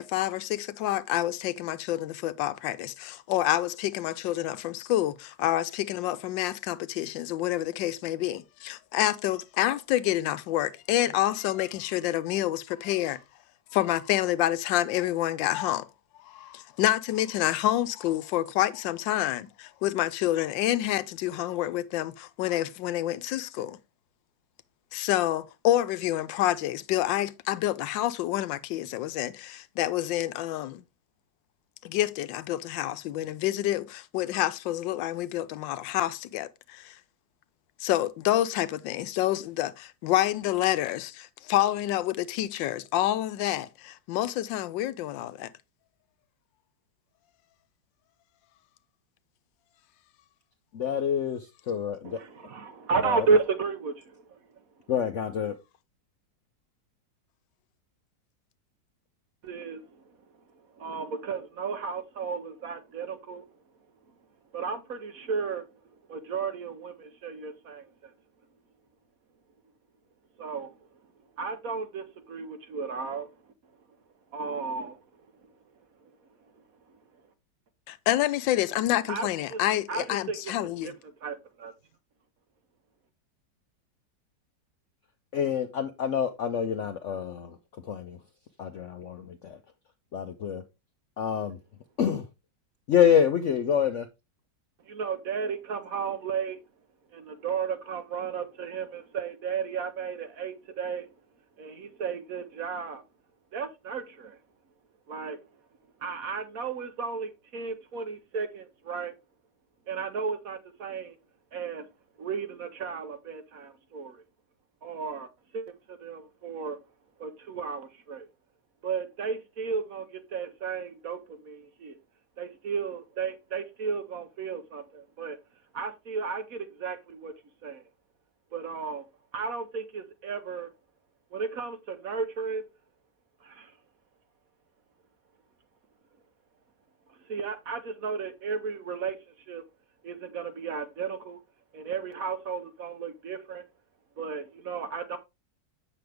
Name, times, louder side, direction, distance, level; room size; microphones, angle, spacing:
voice 1, 0.0-13.2 13.7-15.9 16.3-23.8 24.9-30.8 31.8-36.9 37.8-45.5 77.9-80.9, left 14 dB, 85° left, 1.3 m, -28 dB
voice 2, 50.7-52.2 53.0-53.3 54.9-55.6 85.3-87.6 87.8-88.2 88.6-89.6 90.1-90.6 91.2-91.6 92.0-92.3 92.9-94.1, left 8 dB, 65° left, 0.7 m, -27 dB
voice 3, 52.0-54.4 59.4-60.0 60.8-63.4 64.5-65.7 66.1-68.1 70.4-70.7 71.4-73.3 74.3-75.0 79.1-79.6 79.9-80.5 80.8-80.9 81.2-81.7 94.9-96.6 97.1-101.1 101.6-103.0 103.5-104.4 105.1-105.4 106.0-109.1 109.9-111.2 111.5-111.9 112.2-114.2 114.8-115.3 115.5-116.8 117.2-118.3 118.8-122.0 122.4-125.4 125.7-127.3 127.6-127.8 128.5-129.0 129.3-130.7 131.3-132.6 133.4-133.7 137.3-139.2 139.5-139.6 140.0-141.4 141.7-143.6 144.2-145.2, right 5 dB, 60° right, 1.1 m, -33 dB
7.8 x 6.8 x 3.4 m
omnidirectional pair, 2.0 m